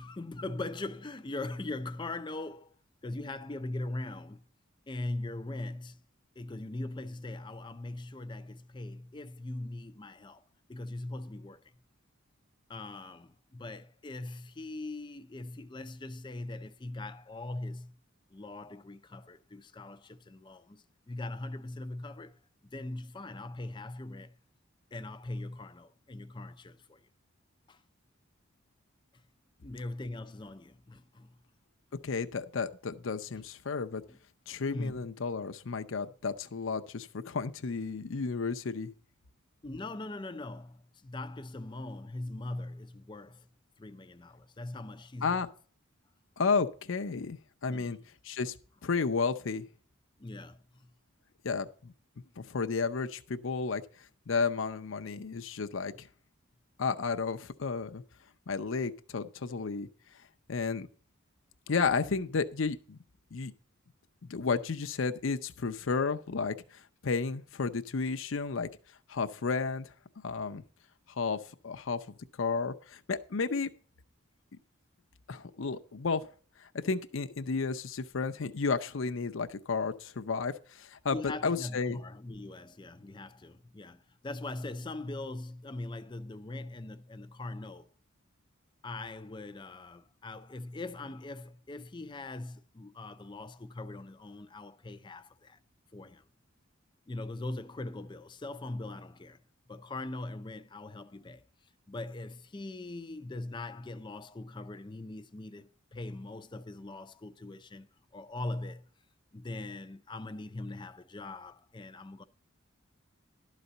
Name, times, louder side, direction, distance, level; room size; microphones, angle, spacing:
voice 1, 0.0-2.8 3.0-4.4 4.9-6.0 6.4-10.4 10.7-11.7 12.7-18.0 18.3-24.3 24.9-27.0 27.7-27.8 29.1-29.2 29.6-31.4 34.1-34.2 34.7-35.1 39.6-43.5 43.8-45.5 47.7-48.0 50.2-50.9 81.1-87.9 88.8-95.6 95.9-96.3 97.1-99.4 99.7-108.9 109.3-112.2, left 2 dB, 20° left, 0.5 m, -41 dB
voice 2, 32.0-34.0 34.5-38.9 45.2-45.5 46.4-48.0 48.2-48.5 48.8-49.6 51.4-51.9 52.4-53.8 54.3-56.1 56.8-58.0 58.5-59.9 60.5-60.9 61.7-63.0 63.3-63.5 64.3-68.7 69.1-69.9 70.2-70.6 71.1-71.4 71.6-72.0 72.4-73.7 75.3-76.3 76.6-82.0, left 4 dB, 65° left, 0.6 m, -32 dB
12.0 x 4.1 x 7.7 m
head